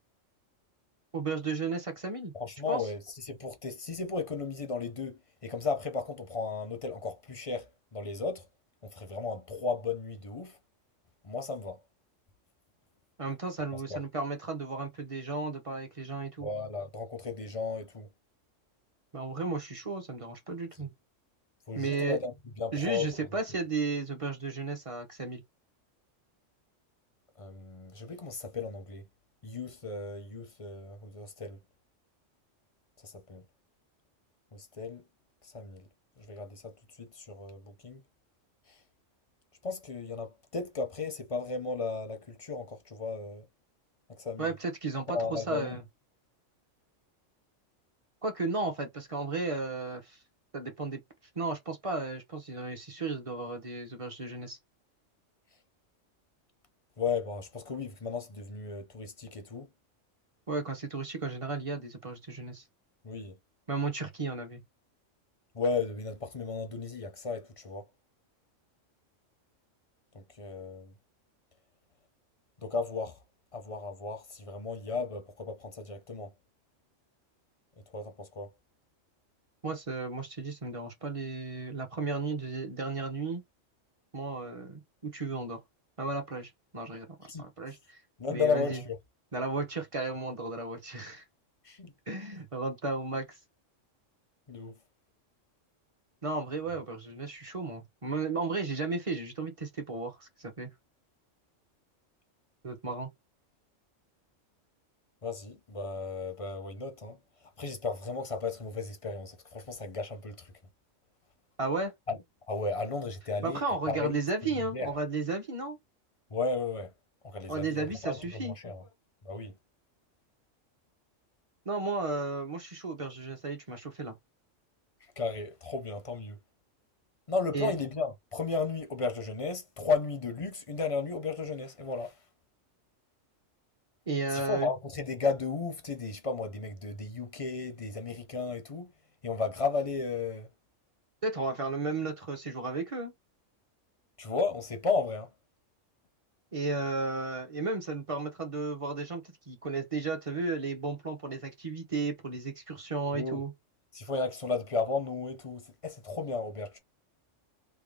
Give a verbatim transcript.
Auberge de jeunesse à Ksamil, tu Franchement, ouais, penses? si c'est pour tester, si c'est pour économiser dans les deux, et comme ça après par contre on prend un hôtel encore plus cher dans les autres, on ferait vraiment un trois bonnes nuits de ouf. Moi ça me va. En même temps, ça Je pense nous, ça pas. nous permettra de voir un peu des gens, de parler avec les gens et tout. Voilà, de rencontrer des gens et tout. Bah, en vrai, moi, je suis chaud, ça me dérange pas du tout. Faut juste regarder Mais un truc bien juste, je sais propre. pas s'il y a des auberges de jeunesse à Ksamil. Euh, j'ai oublié comment ça s'appelle en anglais. Youth, euh, Youth euh, Hostel, ça s'appelle. Hostel cinq mille. Je vais regarder ça tout de suite sur euh, Booking. Je pense qu'il y en a peut-être qu'après, c'est pas vraiment la, la culture encore, tu vois, euh, à cinq Ouais, mille. peut-être qu'ils ont pas trop En ça. euh. Albanie. Quoique non, en fait, parce qu'en vrai, euh, ça dépend des. Non, je pense pas. euh, Je pense qu'ils ont- c'est sûr, ils doivent avoir des auberges de jeunesse. Ouais, bon, je pense que oui, vu que maintenant c'est devenu euh, touristique et tout. Ouais, quand c'est touristique, en général, il y a des auberges de jeunesse. Oui. Même en Turquie, il y en avait. Ouais, il y en a de partout, même en Indonésie, il y a que ça et tout, tu vois. Donc, euh, donc à voir. À voir, à voir. Si vraiment il y a, bah, pourquoi pas prendre ça directement. Et toi, t'en penses quoi? Moi, c'est- moi, je t'ai dit, ça me dérange pas les... la première nuit, deuxi- dernière nuit. Moi, euh, où tu veux, on dort. Même à la plage. Non, je rigole, on va pas à la plage. Même dans Mais la vas-y. voiture. Dans la voiture, carrément, on dort dans la voiture. Renta au max. De ouf. Non, en vrai, ouais, auberge de jeunesse, je suis chaud, moi. Moi, En vrai, j'ai jamais fait, j'ai juste envie de tester pour voir ce que ça fait. Ça doit être marrant. Vas-y, bah, bah, why not, hein. Après, j'espère vraiment que ça va pas être une mauvaise expérience, hein, parce que franchement, ça gâche un peu le truc, hein. Ah ouais? Ah, ah ouais, à Londres, j'étais Mais allé, après, et on regarde pareil, les c'était avis, hein. On l'hiver. regarde les avis, non? Ouais, ouais, ouais. On regarde On les regarde les avis, on avis, ça prend un truc au moins suffit. cher, hein. Bah oui. Non, moi, euh, moi, je suis chaud, auberge de jeunesse, ça y est, tu m'as chauffé là. Carré, trop bien, tant mieux. Non, le plan, il Et est bien. Première nuit, auberge de jeunesse, trois nuits de luxe, une dernière nuit, auberge de jeunesse, et voilà. Et S'il faut, on va euh, rencontrer des gars de ouf, tu sais, des, je sais pas moi, des mecs de, des U K, des Américains et tout, et on va grave aller, euh, peut-être on va faire le même notre séjour avec eux. tu vois, on sait pas en vrai, hein. Et, euh, et même, ça nous permettra de voir des gens peut-être qui connaissent déjà, tu as vu, les bons plans pour les activités, pour les excursions et Nous, tout. s'il faut, il y en a qui sont là depuis avant nous et tout. C'est eh, c'est trop bien, auberge.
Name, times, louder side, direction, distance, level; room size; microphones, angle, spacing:
voice 1, 1.1-2.3 2.7-2.9 13.2-16.5 19.1-20.9 21.7-22.2 22.7-25.4 44.4-45.8 48.2-50.2 50.5-51.0 51.4-54.6 60.5-62.6 63.7-64.6 79.6-83.4 84.1-85.6 86.0-87.1 87.4-88.0 88.3-88.8 89.3-91.2 92.1-93.4 96.2-100.7 102.6-103.1 111.6-111.9 113.4-115.8 117.5-118.5 121.7-124.2 127.5-127.7 134.1-134.7 141.2-143.1 146.5-153.5, right 3 dB, 30° right, 0.7 m, -34 dB
voice 2, 2.3-8.5 8.8-10.6 11.2-11.8 13.9-14.0 16.4-18.1 21.7-23.3 27.4-29.0 29.4-31.6 33.0-33.4 34.5-35.0 35.4-35.9 36.2-36.7 37.0-38.0 38.7-38.8 39.6-43.5 44.2-44.6 45.1-45.8 57.0-59.7 63.0-63.4 65.5-67.8 70.1-70.9 72.6-73.2 73.5-76.3 77.9-78.5 87.3-87.4 88.2-89.0 91.6-91.9 94.5-94.8 105.2-107.2 107.6-110.5 112.1-112.2 112.5-114.2 114.6-115.0 116.3-116.9 117.2-118.9 119.2-119.5 125.2-126.4 127.3-132.1 134.3-138.9 139.2-140.5 144.2-145.3 153.1-153.4 153.9-156.8, left 4 dB, 35° left, 0.6 m, -34 dB
3.5 x 2.2 x 3.5 m
omnidirectional pair, 1.3 m